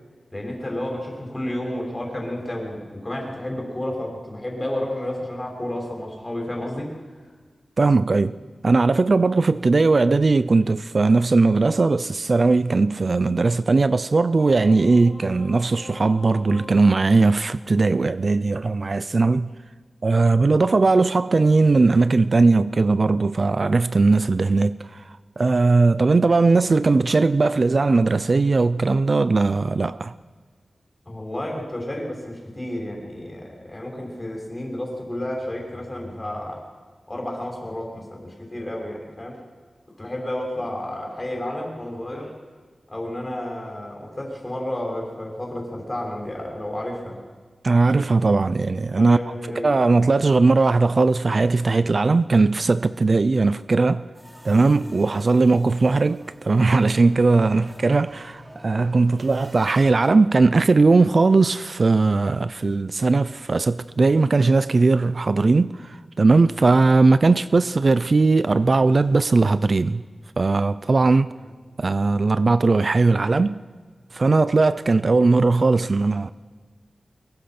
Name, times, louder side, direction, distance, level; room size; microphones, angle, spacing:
voice 1, 0.3-6.9 20.4-20.6 31.1-36.6 37.1-39.4 40.0-42.3 42.9-47.2 49.0-49.7 54.8-55.1, left 1 dB, 25° left, 6.0 m, -31 dB
voice 2, 7.8-8.3 8.6-19.5 20.0-25.0 25.4-30.1 47.6-49.2 49.6-54.0 54.4-70.0 70.4-71.3 71.8-73.6 74.1-76.3, right 3 dB, 50° right, 0.6 m, -19 dB
sound 1, 14.4-18.6, left 2 dB, 50° left, 3.2 m, -44 dB
Mercado de Carne, 54.1-60.1, equal, 10° right, 3.7 m, -48 dB
23.5 x 22.5 x 6.0 m
wide cardioid pair, 90°, 0 cm